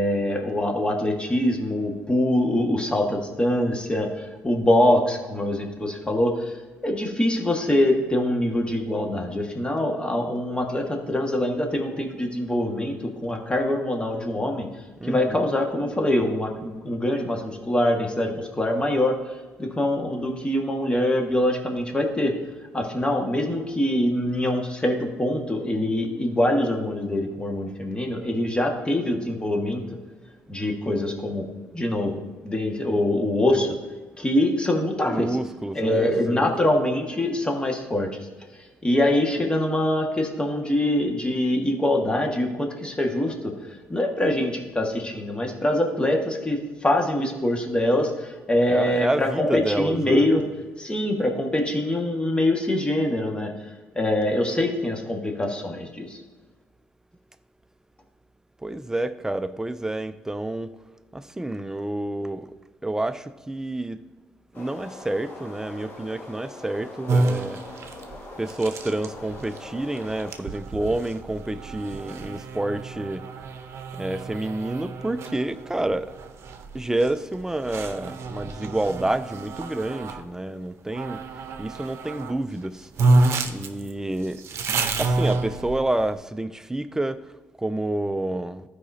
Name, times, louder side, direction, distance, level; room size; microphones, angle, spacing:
voice 1, 0.0-14.7 15.0-22.3 22.7-29.8 30.5-33.8 34.2-35.4 35.7-38.1 38.8-50.5 50.8-53.5 53.9-56.2, left 1 dB, 20° left, 1.7 m, -24 dB
voice 2, 15.0-15.6 35.0-36.5 48.7-50.3 58.6-60.7 61.1-62.5 62.8-64.0 64.5-67.6 68.4-73.3 74.0-76.1 76.7-81.3 81.6-82.9 83.4-84.4 85.0-87.3 87.6-88.6, right 1 dB, 10° right, 0.5 m, -29 dB
sound 1, 64.5-70.3, left 2 dB, 45° left, 2.1 m, -42 dB
Bee buzzing, 67.1-80.2 80.9-82.4 82.6-82.7 83.0-86.1, right 2 dB, 60° right, 0.7 m, -28 dB
13.0 x 4.9 x 2.8 m
supercardioid pair, 70°, 5 cm